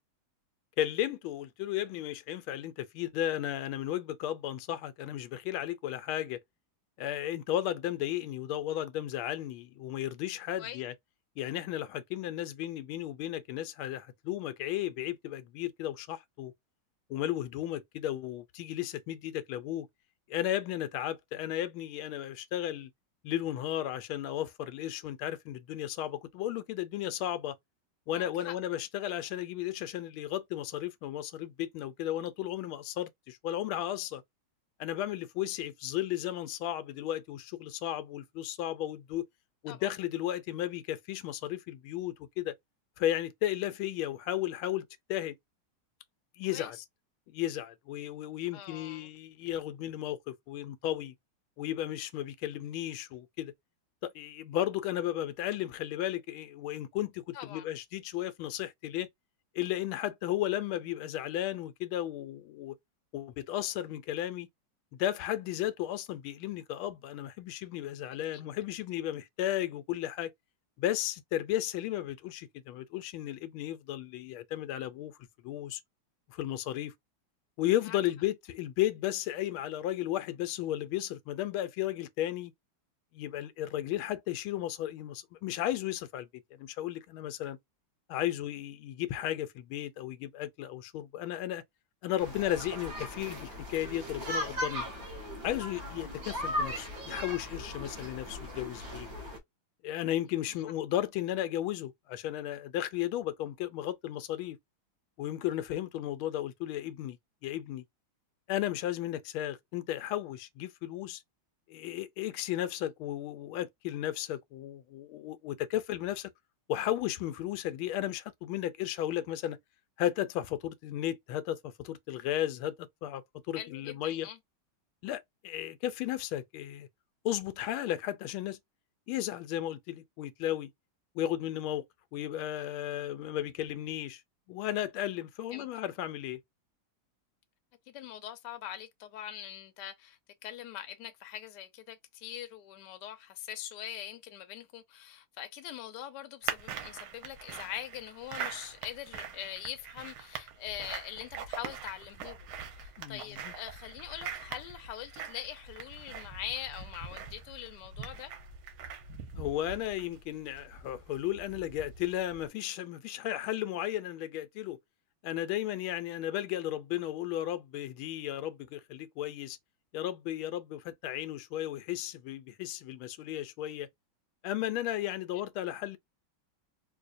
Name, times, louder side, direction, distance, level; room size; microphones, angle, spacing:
voice 1, 0.8-6.4 7.0-10.9 11.4-16.5 17.1-19.9 20.3-22.9 23.2-27.6 28.1-34.2 34.8-39.3 39.6-42.5 43.0-45.3 46.4-46.8 47.3-51.1 51.6-53.5 54.0-59.1 59.5-62.7 63.1-64.5 64.9-70.3 70.8-75.1 75.4-75.8 76.3-76.9 77.6-82.5 83.1-87.6 88.1-91.6 92.0-94.9 95.4-99.1 99.8-104.6 105.2-107.2 107.4-107.8 108.5-111.2 111.7-116.3 116.7-119.6 120.0-124.3 125.0-126.9 127.2-128.6 129.1-130.7 131.1-131.8 132.1-134.2 134.5-136.4 153.0-153.5 159.3-164.8 165.2-169.6 169.9-173.9 174.4-176.0, left 13 dB, 90° left, 1.4 m, -34 dB
voice 2, 28.1-28.5 39.7-39.9 46.5-46.8 48.5-49.1 57.3-57.6 68.3-68.4 77.8-78.0 100.4-100.5 123.5-124.4 135.5-135.7 137.9-158.3, left 11 dB, 70° left, 1.1 m, -43 dB
tabletennis outdoors, 92.2-99.4, equal, 50° right, 1.5 m, -38 dB
sound 1, 146.4-162.5, right 7 dB, 85° right, 1.7 m, -43 dB
3.9 x 2.7 x 2.5 m
omnidirectional pair, 2.2 m